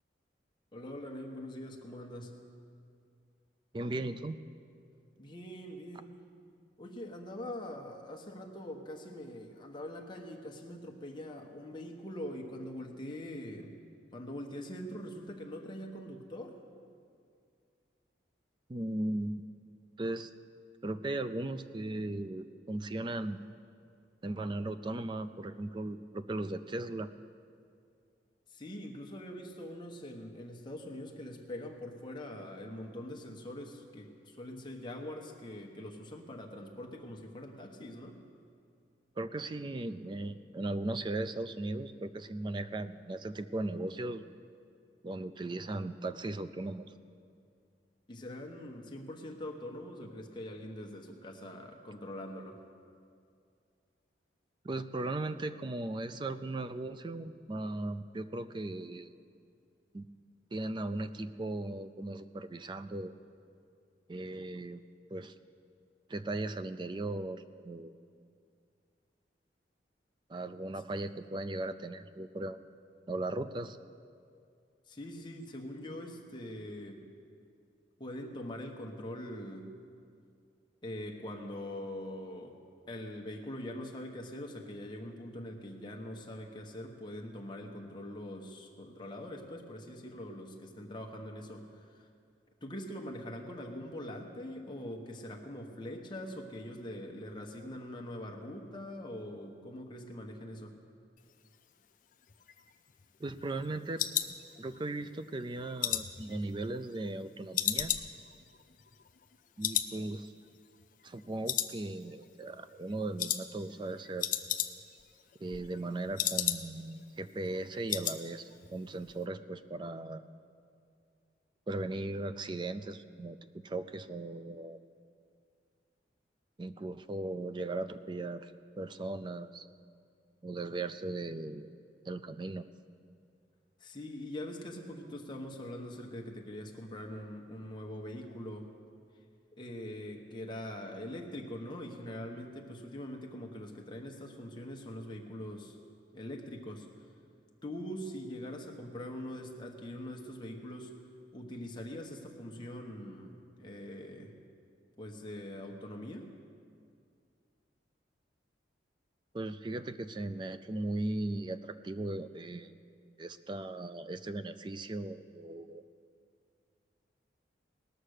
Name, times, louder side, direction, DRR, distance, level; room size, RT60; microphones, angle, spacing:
voice 1, 0.7-2.4 5.2-6.1 6.8-13.7 14.1-16.6 28.5-38.2 48.1-52.6 74.9-77.0 78.0-79.7 80.8-82.6 82.9-92.1 92.6-100.7 133.8-138.7 139.6-145.8 146.1-146.9 147.6-150.9 151.3-154.3 155.0-156.3, left 1 dB, 25° left, 1 dB, 1.1 m, -43 dB
voice 2, 3.7-4.4 18.7-19.4 20.0-20.3 20.8-23.4 24.2-27.1 39.2-44.2 45.0-46.9 54.6-59.2 59.9-60.1 60.5-63.1 64.1-64.8 65.1-65.3 66.1-67.9 70.3-72.6 73.1-73.8 103.2-104.0 104.6-107.9 109.6-110.3 111.0-114.3 115.4-120.3 121.7-124.8 126.6-128.5 128.8-129.7 130.4-131.7 132.1-132.7 159.3-162.7 163.2-165.8, right 2 dB, 25° right, 12 dB, 0.4 m, -37 dB
sound 1, 102.3-105.0 105.4-107.2 107.5-109.4 109.6-110.0 110.2-110.3 110.8-111.2 111.5-112.2 112.5-112.8 113.2-113.4 113.7-113.8 114.0-115.0 115.3-116.9 117.2-117.3 117.6-118.2 118.5-118.8 119.1-119.2, left 11 dB, 45° left, 0.5 m, -34 dB
19.0 x 6.6 x 6.5 m, 2.3 s
head